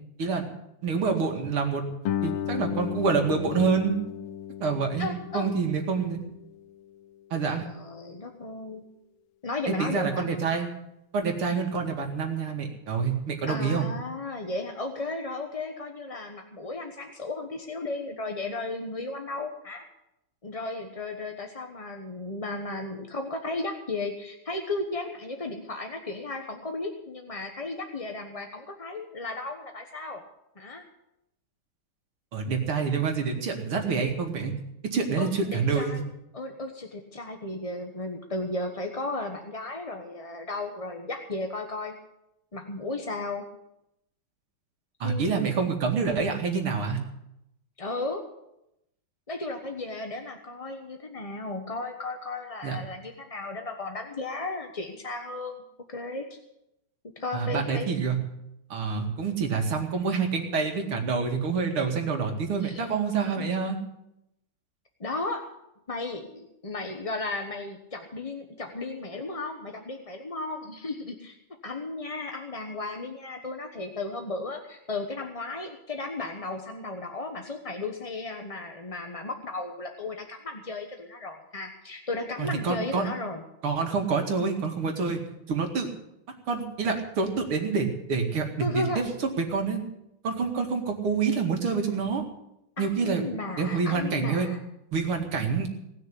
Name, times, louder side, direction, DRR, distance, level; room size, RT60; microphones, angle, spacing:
voice 1, 0.8-1.9 2.2-4.0 4.6-5.1 5.3-6.2 7.3-7.7 9.7-10.7 11.1-13.9 32.3-34.5 34.9-36.0 45.0-47.0 52.6-52.8 57.3-58.2 58.7-63.8 82.4-83.1 83.6-85.2 85.5-85.9 86.5-89.0 89.4-89.8 90.2-92.2 92.8-93.2 93.6-94.5 94.9-95.7, right 5 dB, 75° right, 3 dB, 3.0 m, -27 dB
Guitar, 2.0-7.4, left 10 dB, 80° left, 1.6 m, -35 dB
voice 2, 5.0-5.5 7.6-8.8 9.4-10.3 13.5-19.8 20.4-30.2 30.6-30.8 35.2-36.0 36.3-41.9 42.5-43.4 45.0-45.5 47.8-48.2 49.3-55.6 55.9-56.4 57.2-58.0 62.6-62.8 63.3-63.5 65.0-65.4 65.9-71.4 71.6-83.4 88.6-89.0 92.8-94.6, left 2 dB, 25° left, 4 dB, 0.7 m, -35 dB
18.5 x 6.5 x 9.9 m, 0.84 s
omnidirectional pair, 2.4 m